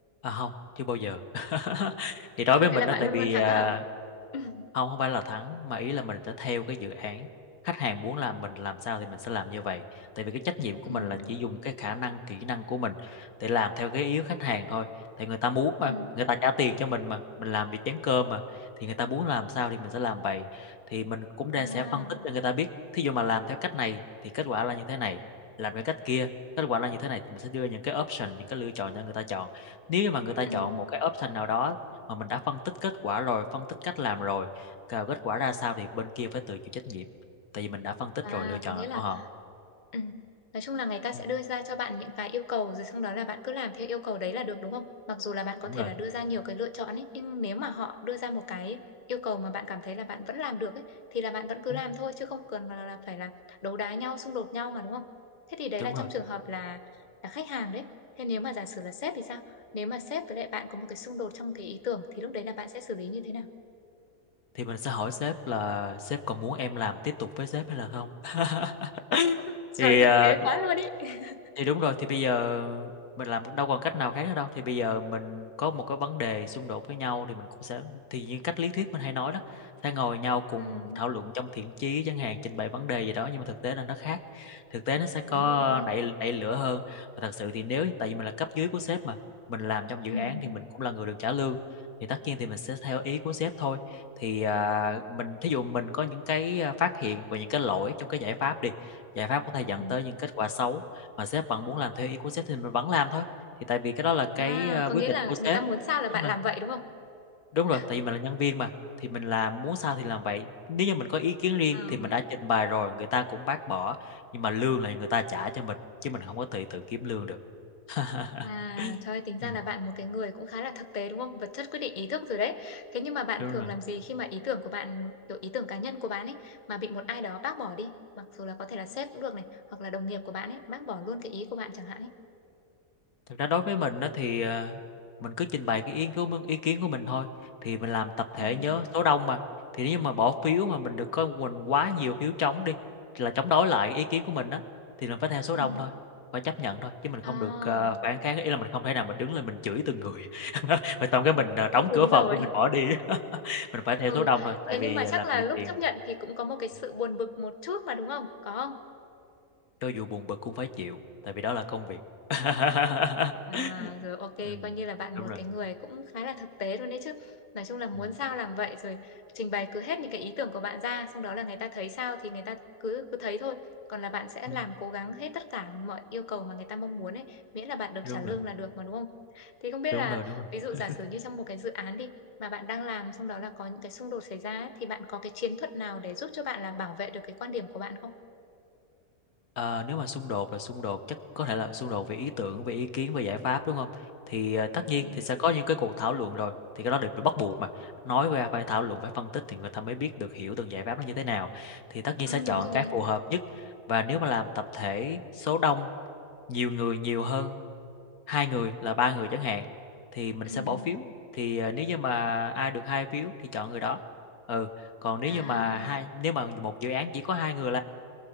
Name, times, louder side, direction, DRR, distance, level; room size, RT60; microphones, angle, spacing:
voice 1, 0.2-3.8 4.7-7.3 7.6-14.9 15.2-22.7 22.9-25.2 25.6-26.3 26.6-31.8 32.1-37.1 37.5-39.2 45.6-45.9 51.7-51.8 55.8-56.1 64.5-69.4 69.8-70.3 71.6-72.9 73.2-89.2 89.5-91.6 92.1-103.3 103.7-105.6 106.1-106.3 107.5-108.7 109.0-115.8 116.0-117.4 117.9-118.5 118.8-119.1 119.4-119.6 123.4-123.7 133.3-134.8 135.2-137.3 137.6-139.4 139.7-142.8 143.1-144.6 145.0-145.9 146.4-155.7 159.8-162.0 162.3-163.9 164.4-164.7 165.2-165.4 167.9-168.1 174.5-174.6 178.0-178.4 179.9-180.4 180.7-180.8 189.6-191.0 191.4-205.9 206.5-207.6 208.3-209.7 210.1-214.0 214.5-217.8, left 6 dB, 80° left, 9 dB, 1.6 m, -30 dB
voice 2, 2.6-3.7 4.3-4.7 10.9-11.3 15.8-16.1 21.5-22.3 30.5-30.9 38.2-39.2 39.9-55.1 55.5-56.8 57.2-59.5 59.7-63.5 69.8-71.4 80.6-81.0 85.3-85.9 90.1-90.6 99.8-100.0 104.4-106.9 107.7-107.8 111.7-112.2 118.4-132.1 138.4-138.8 145.5-145.8 147.2-148.0 151.4-151.5 151.9-152.5 154.1-158.8 163.5-173.6 173.9-188.1 194.9-195.2 202.3-202.9 210.4-210.9 215.3-215.9, left 5 dB, 35° left, 10 dB, 1.0 m, -34 dB
27.5 x 22.5 x 7.2 m, 2.7 s
omnidirectional pair, 1.5 m